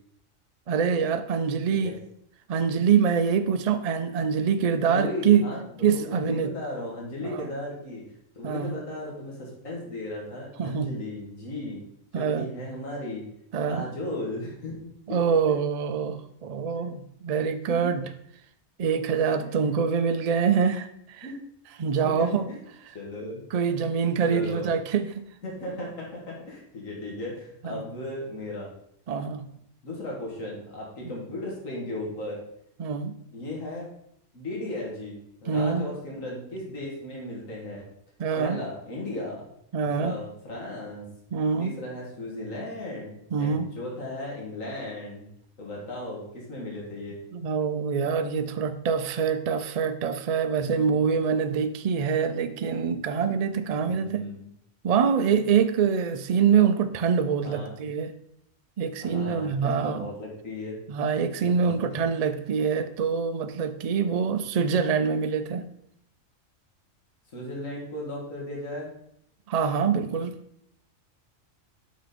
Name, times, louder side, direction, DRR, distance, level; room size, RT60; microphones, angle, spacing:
voice 1, 0.7-1.9 2.5-5.5 5.8-6.5 7.2-7.4 8.4-8.7 10.6-10.9 12.1-12.5 13.5-13.9 15.1-18.0 18.8-21.3 21.8-22.5 23.5-25.1 27.6-27.8 29.1-29.4 31.0-31.1 32.8-33.1 35.5-35.9 38.2-38.6 39.7-40.2 41.3-41.7 43.3-43.7 47.3-54.2 54.8-58.1 58.8-60.1 60.9-65.6 69.5-70.4, right 6 dB, 55° right, 9 dB, 0.4 m, -25 dB
voice 2, 4.8-8.0 8.3-11.8 12.1-13.3 13.7-14.8 15.1-15.2 16.7-16.9 17.4-17.9 21.2-21.4 22.0-22.6 22.9-23.4 23.7-23.8 24.3-24.7 25.4-28.7 29.8-32.4 33.3-33.9 34.3-35.2 35.4-37.9 38.4-39.5 39.7-41.1 41.6-43.1 43.4-45.3 45.6-47.2 50.6-51.3 53.8-54.5 57.4-57.7 59.0-60.8 61.3-61.8 67.3-68.9, left 1 dB, 80° left, -3 dB, 2.2 m, -36 dB
6.2 x 5.8 x 4.2 m, 0.73 s
omnidirectional pair, 1.4 m